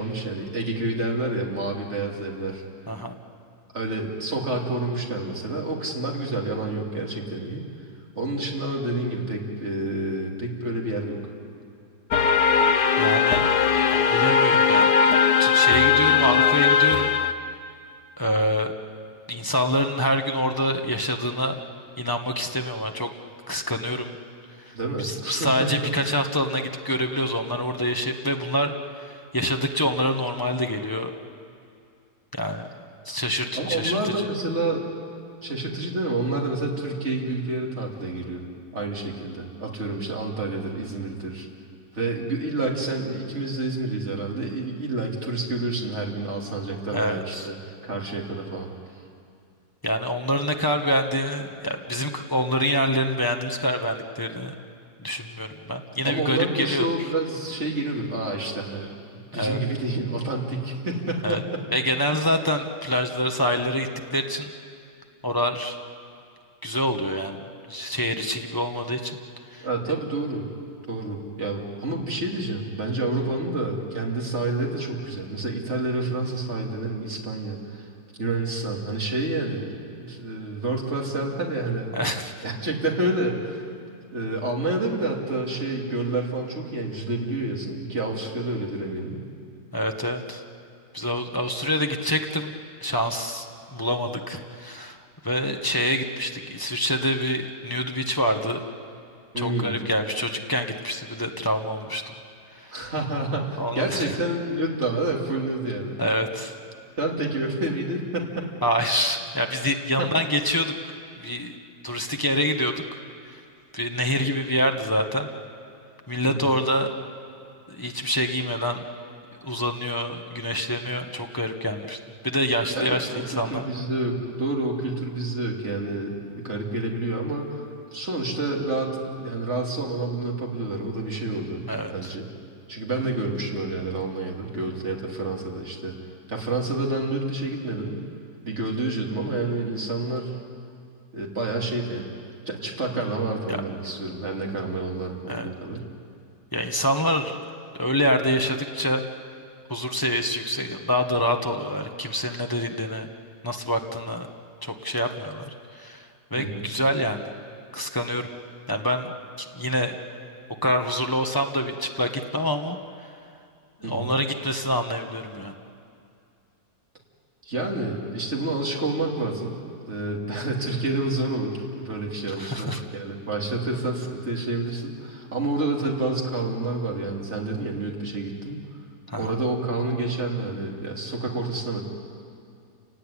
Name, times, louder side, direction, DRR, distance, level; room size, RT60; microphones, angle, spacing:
voice 1, 0.0-2.6 3.7-7.6 8.1-11.2 24.7-25.9 33.5-34.9 35.4-38.4 38.7-41.5 41.9-48.7 56.0-58.9 59.3-61.6 69.6-70.5 70.8-77.9 78.2-81.9 82.4-83.6 84.1-89.2 99.3-99.8 102.7-106.0 107.0-108.5 110.0-110.1 116.2-116.5 122.7-127.6 127.9-132.3 132.7-136.0 136.3-138.0 138.4-140.4 141.1-142.0 142.5-145.8 156.4-156.6 163.8-164.1 167.4-169.6 169.9-178.6 179.1-181.8, right 2 dB, 45° right, 0 dB, 3.2 m, -28 dB
sound 1, 12.1-17.3, left 7 dB, 75° left, 1.5 m, -19 dB
voice 2, 13.0-13.5 14.1-14.9 15.4-17.1 18.2-18.7 19.3-21.6 22.0-23.1 23.5-24.1 24.6-31.1 32.3-32.7 33.0-34.3 46.9-47.5 49.8-54.5 55.0-56.9 59.3-59.6 61.2-61.4 61.7-64.5 65.2-65.8 66.6-67.4 67.7-69.2 69.5-69.7 81.9-82.3 89.7-90.4 90.9-92.5 92.8-93.5 93.7-95.0 95.2-98.6 99.3-102.1 102.5-102.9 103.6-104.2 106.0-106.5 108.6-110.7 111.1-111.5 111.8-113.0 113.7-115.3 116.1-116.9 117.7-118.8 119.4-122.0 122.2-123.6 131.7-132.1 143.5-143.6 145.3-145.5 146.5-147.4 147.7-149.0 149.7-153.1 153.4-154.3 154.6-157.3 157.7-158.3 158.7-160.0 160.6-163.1 163.8-165.5 172.4-172.8 179.1-179.3, equal, 15° left, 4 dB, 1.2 m, -26 dB
29.0 x 17.0 x 10.0 m, 2.4 s
omnidirectional pair, 1.7 m